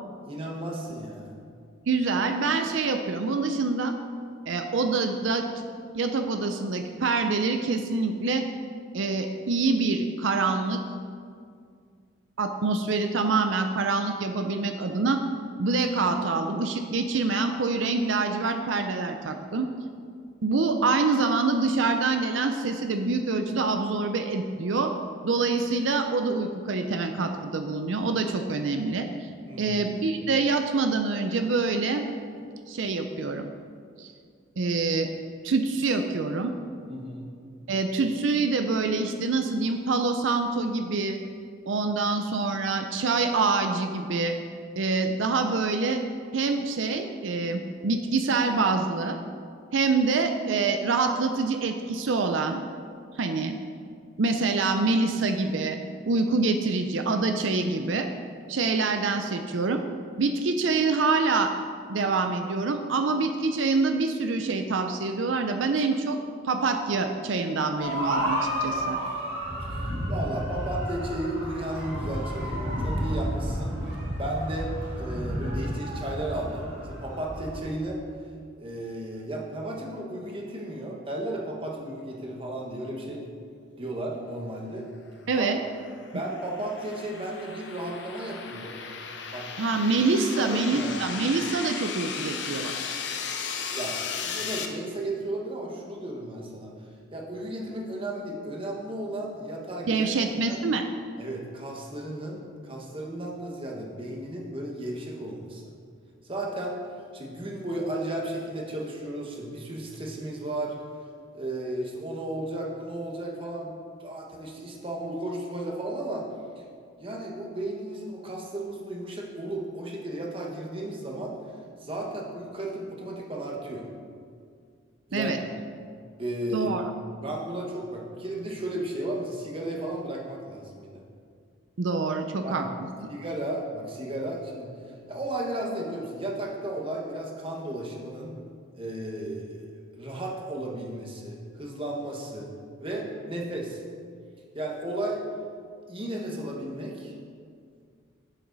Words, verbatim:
İnanmazsın yani. Güzel. Ben şey yapıyorum. Bunun dışında e, odada yatak odasındaki perdeleri kesinlikle e, iyi bir karanlık, atmosferi tamamen karanlık yapabilmek adına blackout aldım. Işık geçirmeyen koyu renk lacivert perdeler taktım. Bu aynı zamanda dışarıdan gelen sesi de büyük ölçüde absorbe ediyor. Dolayısıyla o da uyku kaliteme katkıda bulunuyor. O da çok önemli. Ee, bir de yatmadan önce böyle şey yapıyorum. Ee, tütsü yakıyorum. Ee, tütsüyü de böyle işte nasıl diyeyim, Palo Santo gibi, ondan sonra çay ağacı gibi e, daha böyle hem şey e, bitkisel bazlı hem de e, rahatlatıcı etkisi olan, hani mesela Melisa gibi, uyku getirici, ada çayı gibi şeylerden seçiyorum. Bitki çayı hala devam ediyorum ama bitki çayında bir sürü şey tavsiye ediyorlar da ben en çok papatya çayından verim aldım açıkçası. Valla papatya çayı dünyanın güzel çayı. Çok iyi yapmışsın. Ben de e, böyle değişik çaylar aldım. İşte papatya çayını e, ya papatya uyku getirmiyor. Derler ya papatya uyku getirir falan diye, öyle bir şey diyorlar normalde. Evet. Ben papatya çayı, ben de bir rahatlama yapıyorum. Bak. Ha Melisa, Melisa. Melisa da çok uyku getiriyor. Ya evet, Melisa getiriyor olabilir ama şunu diyorum ben sana. Ya uyku getirmek önemli değil. Önemli olan yatağa gevşetmesi mi? Evet, kaslarının, kaslarından da ziyade beyninin böyle gevşek olması. Zaten işte gün boyu acayip şekilde çalışıyoruz. İşte bir sürü stresimiz var. Ee, işte o ne olacak, bu ne olacak falan. Zaten işte İstanbul koşturmayla falan ama yani bu beynimizin, o kaslarımızın yumuşak olup o şekilde yatağa girdiğimiz zaman zaten uyku kalitesi otomatikman artıyor. Evet. Ee, Doğru. Ben buna çok bak. Bir kere bir de şöyle bir şey var. Mesela sigarayı falan bırakmak lazım bir de. Doğru, çok yani, haklısın. Sigara, bak sigara. Şimdi, ya olay biraz ne biliyor musun? Yatakta olay biraz kan dolaşımının ee, rahat olabilmesi, hızlanması ve nefes. Yani olay iyi nefes alabilmek,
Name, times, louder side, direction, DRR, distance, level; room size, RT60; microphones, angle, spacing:
voice 1, 0.2-1.3 29.5-29.8 36.9-37.3 69.6-73.8 74.1-78.0 78.6-83.3 83.8-84.9 85.3-85.5 86.1-88.8 89.3-89.5 90.4-90.9 93.7-96.7 97.1-100.1 100.5-100.6 101.2-105.6 106.2-106.7 107.1-110.8 111.3-116.3 117.0-121.4 121.8-123.9 125.1-125.5 126.2-126.7 127.2-131.0 132.4-132.7 133.1-134.7 135.1-138.4 138.7-142.5 142.8-143.8 144.5-145.2 145.9-147.1, right 1 dB, 30° right, -1 dB, 1.3 m, -34 dB
voice 2, 1.9-3.9 4.5-5.5 5.9-8.5 8.9-10.8 12.4-15.2 15.6-19.7 20.4-24.9 25.2-29.3 29.6-32.1 32.7-33.4 34.0-34.1 34.6-35.1 35.4-36.5 37.7-41.2 41.7-44.4 44.8-46.0 46.3-49.2 49.7-52.6 53.2-53.6 54.2-55.8 56.1-58.1 58.5-59.8 60.2-61.5 61.9-66.2 66.4-69.0 85.3-85.6 89.6-92.7 99.9-100.8 125.1-125.4 126.5-126.8 131.8-132.9, right 3 dB, 85° right, 6 dB, 0.5 m, -26 dB
sound 1, 67.8-77.6, equal, 60° right, 2.2 m, -31 dB
sound 2, 85.7-94.7, left 6 dB, 70° left, 0.8 m, -35 dB
10.5 x 7.8 x 4.0 m, 2.2 s
head